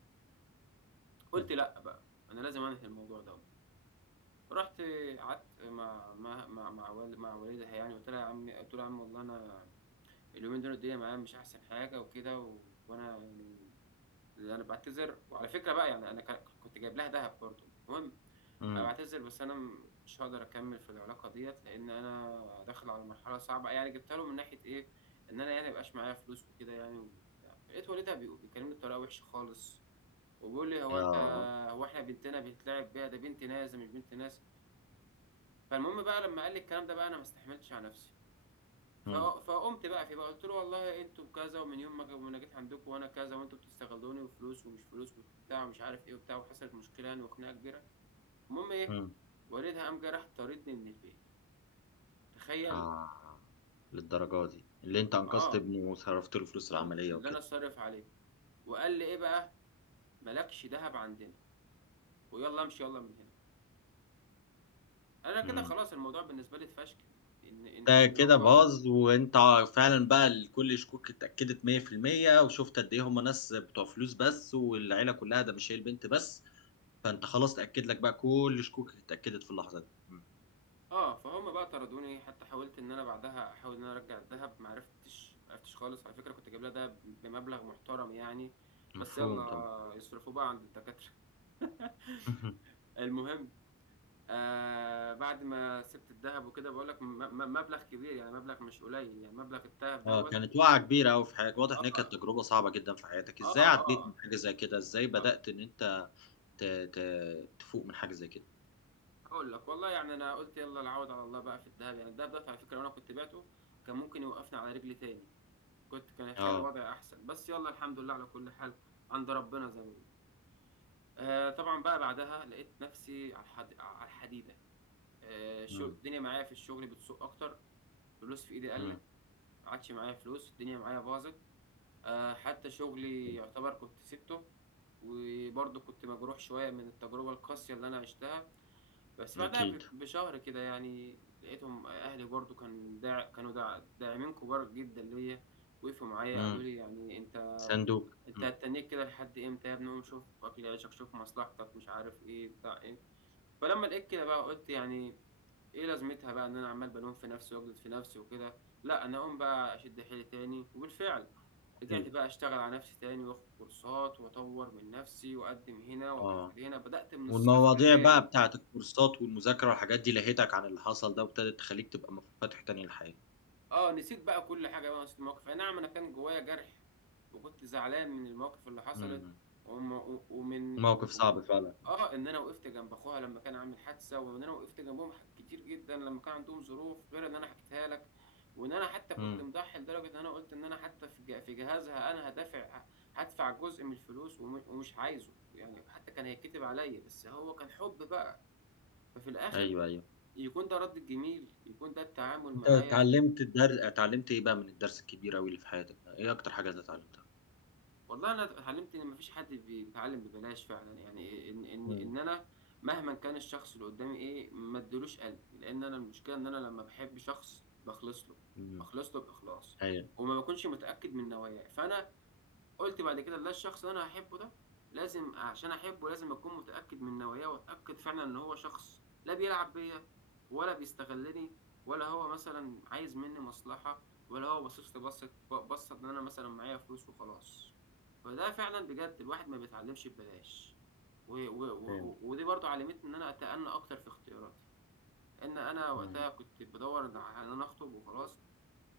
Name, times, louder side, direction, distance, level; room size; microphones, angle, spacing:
voice 1, 1.3-2.0 2.3-3.4 4.5-9.7 10.3-13.7 14.4-16.4 16.7-18.1 18.7-24.8 25.3-27.2 27.4-29.7 30.4-34.4 35.7-38.1 39.1-45.1 45.5-47.8 48.5-48.9 49.5-51.1 52.3-52.8 55.3-55.6 56.7-58.0 58.6-59.5 60.2-61.3 62.3-63.3 65.2-66.9 67.4-68.6 80.9-88.5 89.0-91.1 91.6-93.5 94.3-100.3 101.7-102.1 103.4-104.1 105.2-105.3 109.3-113.4 113.8-115.3 115.9-118.7 119.1-120.0 121.2-124.5 125.2-127.6 128.2-129.0 129.6-131.3 132.0-134.4 135.0-138.4 139.2-145.4 145.8-147.8 148.3-153.0 153.6-155.1 155.7-158.5 158.8-161.3 161.8-166.3 166.5-167.5 167.9-168.2 173.7-176.7 177.3-179.2 179.7-181.4 181.8-192.8 193.1-198.4 199.1-199.8 200.4-203.0 208.1-212.4 212.8-217.6 217.8-218.2 218.8-219.7 220.2-222.1 222.8-224.5 224.9-229.0 229.3-230.0 230.5-231.5 231.9-234.0 234.3-237.7 238.2-240.7 241.3-244.5 245.4-246.3 246.6-248.3, right 5 dB, 70° right, 0.8 m, -41 dB
voice 2, 30.9-31.5 39.1-39.2 48.9-49.1 52.7-53.4 53.9-57.2 65.4-65.6 67.9-76.4 77.0-79.8 80.1-80.2 88.9-89.4 92.3-92.5 100.1-101.9 102.2-106.1 106.6-108.3 116.4-116.6 125.7-125.9 128.8-129.0 139.4-139.7 146.3-146.6 147.7-148.1 148.4-148.5 161.9-162.1 166.2-166.5 167.3-173.1 179.0-179.3 180.8-181.7 189.2-189.4 199.5-200.0 202.6-207.0 211.8-212.1 218.6-218.8 219.8-220.1 241.9-242.1 246.0-246.1, left 7 dB, 90° left, 0.5 m, -30 dB
5.9 x 4.1 x 3.9 m
head